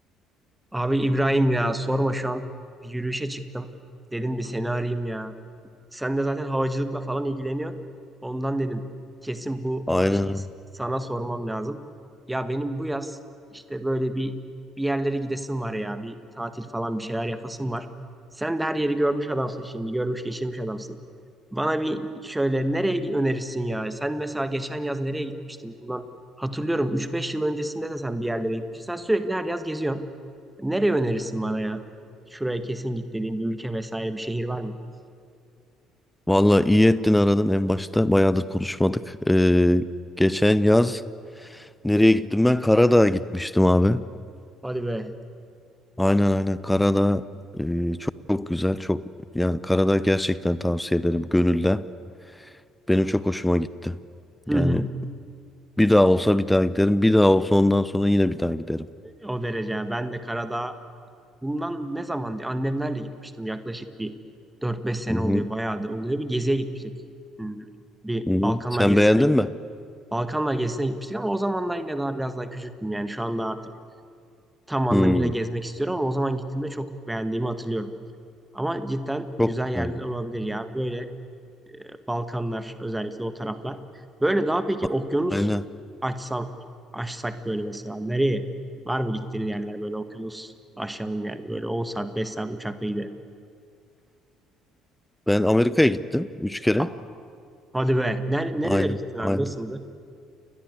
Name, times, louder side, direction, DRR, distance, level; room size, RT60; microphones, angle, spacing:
voice 1, 0.7-2.4 2.8-3.7 4.1-5.3 5.9-7.8 8.2-8.8 9.2-9.9 10.1-10.4 10.7-11.8 12.3-13.2 13.5-14.4 14.8-17.9 18.4-21.0 21.5-26.0 26.4-30.0 30.6-31.8 32.3-34.7 44.6-45.1 54.5-54.9 59.2-60.8 61.4-64.1 64.6-66.9 67.4-67.7 68.0-69.3 70.1-73.6 74.7-77.9 78.5-81.1 81.7-83.8 84.2-85.5 86.0-86.5 86.9-88.4 88.8-93.1 96.8-96.9 97.7-99.8, right 1 dB, 10° right, 11 dB, 1.9 m, -28 dB
voice 2, 9.9-10.5 36.3-39.9 40.2-41.0 41.5-44.0 46.0-47.2 47.5-49.0 49.3-51.8 52.9-54.0 54.5-54.8 55.8-58.9 65.1-65.5 68.3-69.5 74.9-75.3 79.4-79.9 85.3-85.6 95.3-96.9 98.6-98.9 99.2-99.4, left 1 dB, 5° left, 18 dB, 0.9 m, -21 dB
30.0 x 22.0 x 8.2 m, 2.3 s
figure-of-eight pair, 50°, 0 cm